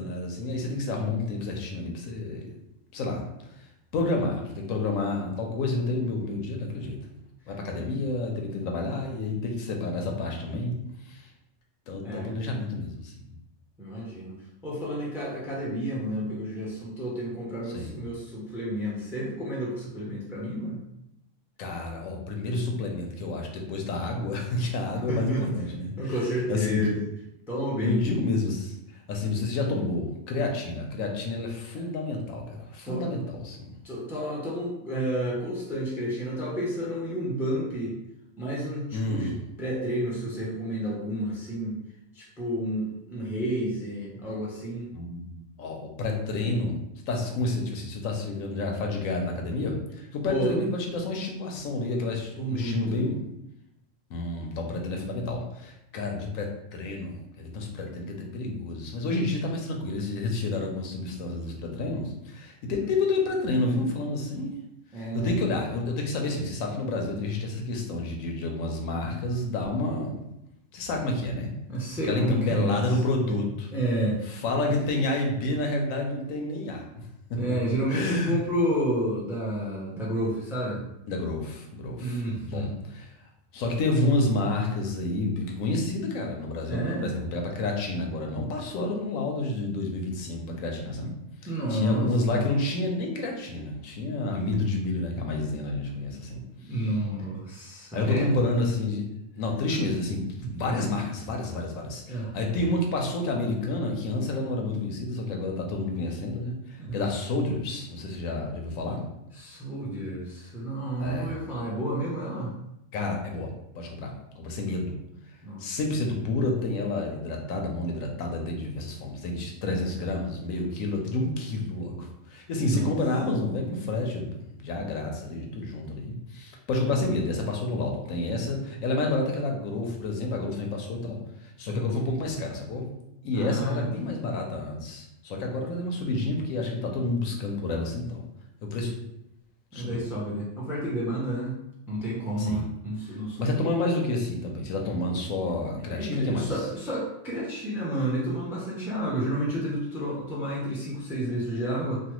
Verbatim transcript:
Assim, aí você tem que se arrumar um tempo certinho ali pra você, sei lá, programar. Você tem que programar tal coisa, não tem o meu, meu dia daquele jeito. Vai pra academia, tem que trabalhar, e aí tem que separar essa parte também. Então, é um planejamento mesmo, assim. Imagino. Ou falando em academia, mano, pelo de assunto, eu tenho que comprar meus, meus suplementos. Você recomenda algum suplemento pra mim, mano? Cara, ó, o primeiro suplemento que eu acho depois da água, que a água é mais importante, né? Com certeza. Assim, toma bem. Eu digo mesmo, assim, você já tomou creatina. A creatina ela é fundamental, cara. Fundamental, assim. Tô, tô, tô é, constante creatina. Eu tava pensando em um bump, mais um tipo hum. de pré-treino, se você recomenda algum, assim, tipo um, um raise, algo assim. Ó, o pré-treino, você tá, como você, tipo, você tá se já fadigado na academia? Porque o pré-treino vai te dar só uma estimulação ali, aquela, um estímulo meio. Hum, então o pré-treino é fundamental. Cara, de pré-treino, ele tem uns pré-treinos que é até perigoso. Mas hoje em dia tá mais tranquilo, eles, eles tiraram algumas substâncias dos pré-treinos. E tem tempo de pré-treino, viu? Falando assim. É. Eu tenho que olhar, eu, eu tenho que saber se você sabe que no Brasil a gente tem essa questão de, de, de algumas marcas dar uma. Você sabe como é que é, né? Aquela empelada no produto. É. Fala que tem A e B, na realidade não tem nem A. É, geralmente eu compro da, da Growth, sabe? Da Growth, Growth. Hum. Bom. Só que tem algumas marcas aí conhecidas, cara, no Brasil. É. Né? Por exemplo, pegar pra creatina agora, não passou no laudo de dois mil e vinte e cinco pra creatina, sabe? Nossa. Tinha algumas lá que não tinha nem creatina, tinha amido de milho, né? Que é a maisena a gente conhece assim. Nossa. Aí eu tô comprando assim, não, três meses, assim, várias marcas, várias, várias, várias. É. Aí tem uma que passou, que é americana, que antes ela não era muito conhecida, só que agora tá todo mundo conhecendo, né? Que é da Soldiers, não sei se você já, já ouviu falar. Soldiers? Não, não é. ouviu falar, é boa mesmo ela? Cara, é boa, pode comprar, compra sem medo. cem por cento pura, tem ela hidratada, mão hidratada, tem de diversas formas, tem de trezentos gramas, meio quilo, de um quilo logo. E assim, você compra na Amazon, vem com frete, já grátis, ali, tudo junto ali. Pode comprar sem medo, essa passou no laudo, tem essa, ela é mais barata que a da Growth, por exemplo, a Growth também passou e tal. Só que a Growth foi um pouco mais cara, sacou? E essa ela era bem mais barata antes. Só que agora vai dar uma subidinha, porque acho que tá todo mundo buscando por ela assim, então. O preço. Daí sobe, né? Oferta e demanda, né? Não tem como. Sim. Mas você tá tomando mais do que assim também? Você tá tomando só creatina? Que é mais? Só, só creatina, mano. Eu tô tomando bastante água. Geralmente eu tento tomar entre cinco e seis litros de água.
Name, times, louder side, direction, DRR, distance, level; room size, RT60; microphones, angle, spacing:
voice 1, 0.0-2.6 2.9-3.3 3.9-7.0 7.5-10.8 11.0-11.2 11.9-13.3 17.7-18.0 21.6-26.2 26.5-27.0 27.8-28.7 29.1-33.7 38.9-39.4 44.9-46.8 47.1-53.2 54.1-64.5 65.0-70.2 70.7-71.5 72.1-73.7 74.3-77.4 77.9-78.3 81.1-82.2 82.5-83.1 83.5-91.1 91.4-96.8 97.9-99.0 99.4-109.0 111.0-111.4 112.9-114.9 115.6-132.9 133.2-138.3 138.6-138.9 139.7-140.0 142.4-142.7 143.4-146.5, left 2 dB, 90° left, 1 dB, 1.0 m, -29 dB
voice 2, 12.0-12.3 13.8-14.3 14.6-20.8 25.1-25.5 26.0-27.0 27.5-28.1 32.8-33.1 33.8-38.0 38.4-39.3 39.6-41.8 42.1-44.9 50.2-50.6 52.4-53.0 64.9-65.3 71.7-72.8 73.7-74.3 77.4-80.8 82.0-82.7 86.7-87.1 91.5-92.4 96.6-98.3 100.4-100.8 102.1-102.3 106.9-107.0 109.3-112.5 115.4-115.7 122.6-122.9 131.7-132.2 133.3-134.4 139.7-141.6 141.9-143.6 145.8-152.0, right 1 dB, 5° right, -5 dB, 0.4 m, -30 dB
3.2 x 2.3 x 3.0 m, 0.84 s
omnidirectional pair, 1.4 m